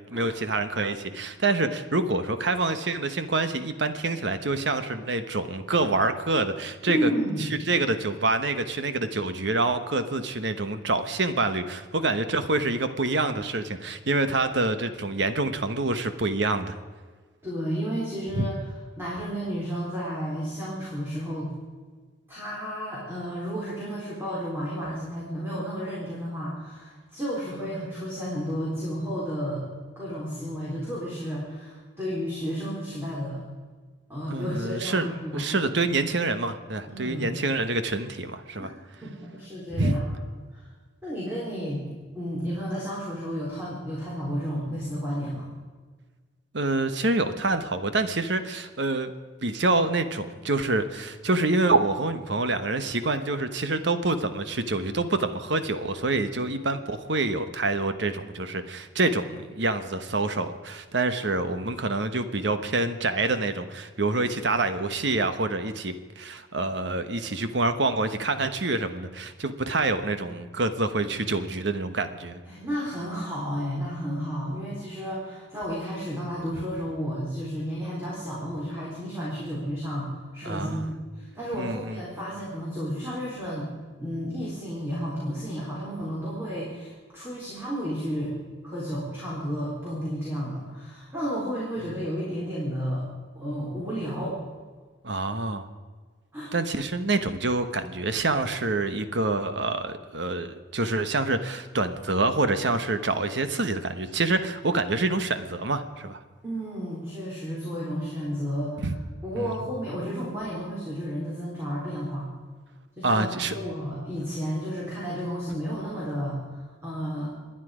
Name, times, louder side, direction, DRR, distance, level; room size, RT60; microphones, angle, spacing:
voice 1, 0.1-7.1 7.4-16.7 18.3-18.5 34.3-35.1 35.3-38.7 39.7-40.0 46.5-49.1 49.4-59.2 59.5-72.4 80.4-80.9 81.6-82.0 95.0-95.7 96.5-106.2 108.8-108.9 109.3-109.5 113.0-113.5, right 2 dB, 65° right, 10 dB, 1.1 m, -26 dB
voice 2, 6.9-7.5 17.4-18.6 19.0-21.5 22.3-29.7 30.0-33.4 34.1-35.7 36.9-37.4 38.6-38.7 39.0-40.1 40.5-40.6 41.0-45.5 72.4-83.7 84.0-88.3 88.6-93.1 93.3-94.4 96.3-96.6 106.4-108.9 109.2-112.3 113.0-117.3, equal, 10° right, -6 dB, 3.8 m, -32 dB
27.0 x 10.0 x 5.0 m, 1.5 s
head